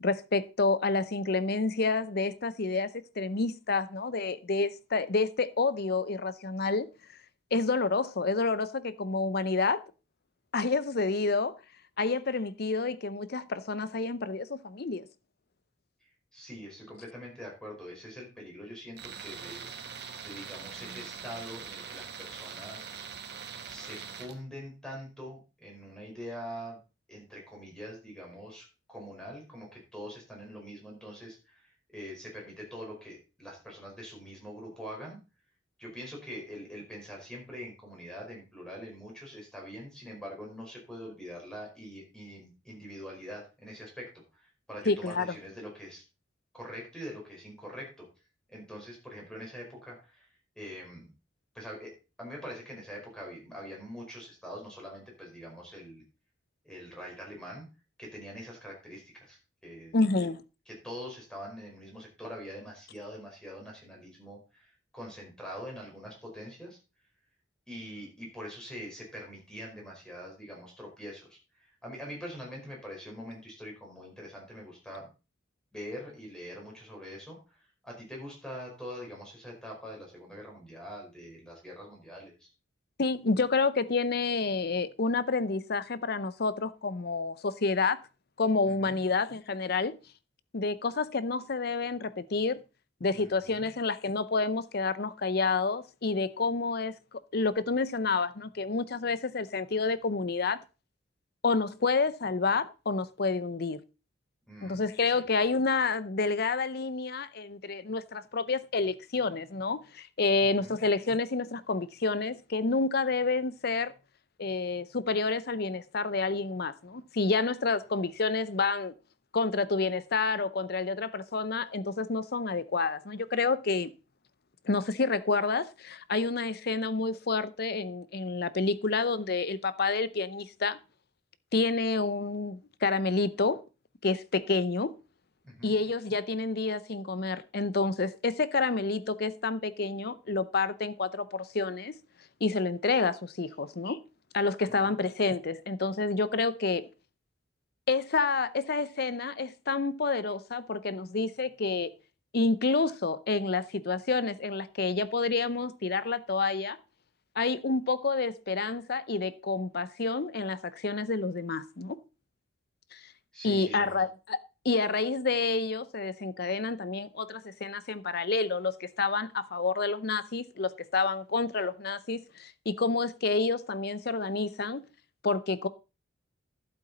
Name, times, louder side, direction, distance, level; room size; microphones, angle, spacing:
voice 1, 0.0-2.9 3.2-6.9 7.5-9.8 10.5-11.6 12.0-15.1 44.9-45.3 59.9-60.4 83.0-88.0 88.4-90.0 90.5-92.6 93.0-96.9 97.3-100.6 101.4-103.8 104.6-113.9 114.4-118.9 119.3-123.9 124.6-130.8 131.5-133.6 134.0-134.9 135.6-142.0 142.4-144.0 144.3-146.9 147.9-151.9 152.3-156.8 157.4-162.0 162.9-163.0 163.4-164.4 164.6-174.8 175.2-175.7, left 4 dB, 55° left, 0.7 m, -29 dB
voice 2, 16.3-19.7 20.2-22.9 23.7-26.8 27.1-35.2 35.8-46.0 46.5-48.1 48.5-50.3 50.6-51.1 51.5-56.0 56.6-57.7 58.0-60.0 60.7-66.8 67.7-75.1 75.7-82.5 88.7-89.0 93.1-93.7 104.5-104.8 105.1-105.2 110.4-110.8 135.4-135.8 144.7-145.0 163.3-164.0, equal, 5° left, 4.9 m, -44 dB
Tools, 19.0-24.4, right 6 dB, 60° right, 1.3 m, -42 dB
11.5 x 8.0 x 4.1 m
head